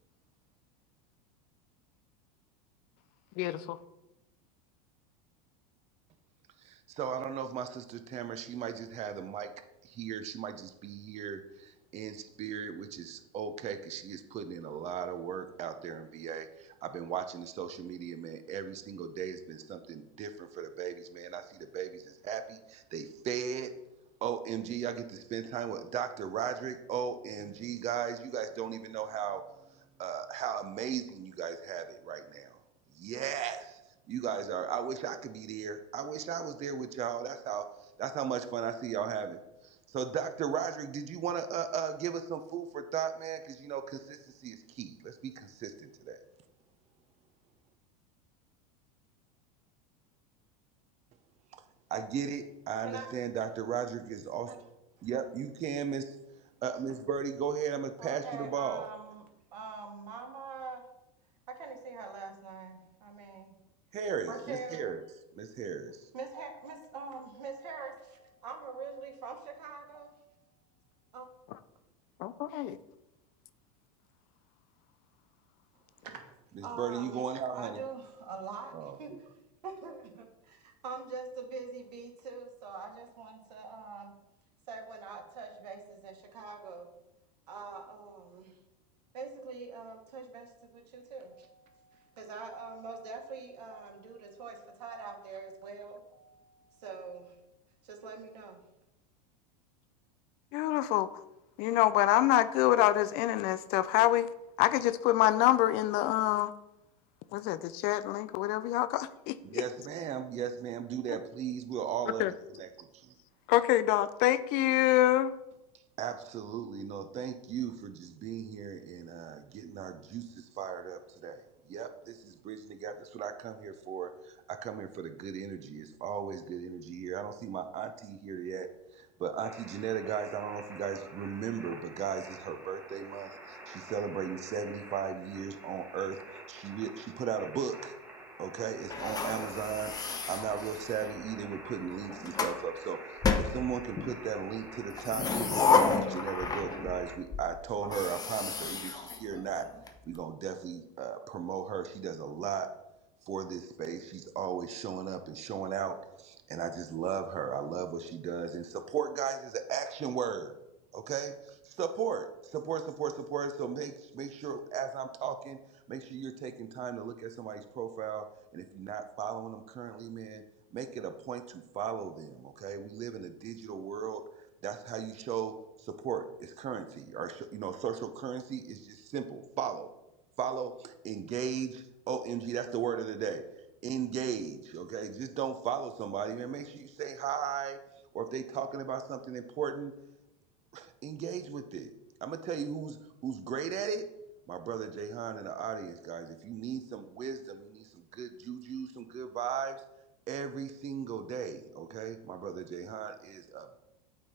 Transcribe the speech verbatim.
Beautiful. So I don't know if my sister Tamara, she might just have the mic here. She might just be here in spirit, which is okay because she is putting in a lot of work out there in V A. I've been watching the social media, man. Every single day has been something different for the babies, man. I see the babies is happy. They fed. O M G, I get to spend time with Doctor Roderick. O M G, guys. You guys don't even know how uh, how amazing you guys have it right now. Yes. You guys are. I wish I could be there. I wish I was there with y'all. That's how that's how much fun I see y'all having. So, Doctor Roderick, did you want to uh, uh, give us some food for thought, man? Because, you know, consistency is key. Let's be consistent today. I get it. I understand. Doctor Roderick is also. Yep, you can, Miss uh, Miss Birdie. Go ahead. I'm gonna pass okay, you the ball. Um, um, Mama, I can't even see her last name. I mean. Harris, Miss Harris, Miss Harris. Miss ha- Miss um Miss Harris. I'm originally from Chicago. Oh. Okay. Miss um, Birdie, you going out? I honey? do a lot. Oh. I'm just a busy bee too, so I just want to um, say when I touch bases in Chicago, I um, basically uh, touch bases with you too. Because I um, most definitely um, do the Toys for Tot out there as well. So just let me know. Beautiful. You know, but I'm not good with all this internet stuff. How we, I could just put my number in the, um, what's that, the chat link or whatever y'all call it? Yes, ma'am. Yes, ma'am. Do that, please. We'll all okay. connect with you. Okay, Doc. Thank you. Absolutely. No, thank you for just being here and uh, getting our juices fired up today. Yep, this is Bridging the Gap. That's what I come here for. I come here for the good energy. It's always good energy here. I don't see my auntie here yet, but Auntie Janetta, guys, I don't know if you guys remember, but guys, it's her birthday month. She's celebrating seventy-five years on Earth. She she put out a book, okay? It's on Amazon. I'm not real savvy either with putting links and stuff up. So if someone can put that link to the top of Janetta book, guys, we, I told her, I promised her, either she's here or not, we're going to definitely uh, promote her. She does a lot for this space. She's always showing up and showing out. And I just love her. I love what she does. And support, guys, is an action word, okay? Support, support, support, support. So make, make sure as I'm talking, make sure you're taking time to look at somebody's profile. And if you're not following them currently, man, make it a point to follow them, okay? We live in a digital world. That's how you show support. It's currency. Or, you know, social currency is just simple. Follow. Follow. Engage. O M G, that's the word of the day. Engage, okay? Just don't follow somebody, man. Make sure you say hi. Or if they talking about something important, engage with it. I'm going to tell you who's who's great at it. My brother Jahan in the audience, guys. If you need some wisdom, you need some good juju, some good vibes, every single day, okay? My brother Jahan is a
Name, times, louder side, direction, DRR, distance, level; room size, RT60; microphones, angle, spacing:
voice 1, 3.4-3.8 72.2-72.8 100.5-101.1 101.6-104.3 104.6-106.5 107.3-109.6 112.2-112.3 113.5-115.3, left 14 dB, 50° left, 15 dB, 0.4 m, -26 dB
voice 2, 6.6-9.5 9.8-23.7 24.2-29.4 30.0-32.6 32.9-33.8 34.1-46.2 51.9-54.6 55.0-56.2 56.6-58.9 63.9-65.0 65.3-66.1 76.5-77.8 78.7-79.2 109.4-113.1 116.0-121.4 121.7-137.9 138.4-149.7 150.1-152.7 153.3-160.5 160.9-165.6 165.9-168.2 168.5-170.4 170.7-174.2 174.6-179.9 180.4-183.4 183.8-187.8 188.1-189.9 190.7-191.9 192.2-193.0 193.2-194.1 194.5-199.8 200.3-203.8, right 8 dB, 35° right, 9 dB, 0.5 m, -37 dB
voice 3, 58.0-60.8 61.6-63.5 64.3-64.9 66.1-70.1 71.1-71.3 76.0-76.2 76.6-77.2 77.5-79.1 79.6-84.1 84.7-86.9 87.5-88.5 89.1-97.4 97.8-98.6, right 4 dB, 80° right, 4 dB, 1.3 m, -44 dB
sound 1, 129.4-147.2, right 2 dB, 10° right, 1.3 m, -48 dB
sound 2, 138.9-141.2 141.9-142.6 143.2-144.1 144.9-147.0 147.3-147.4 147.8-149.9, left 4 dB, 20° left, 0.7 m, -31 dB
8.4 x 3.4 x 4.1 m, 0.93 s
hypercardioid pair, 100°, 21 cm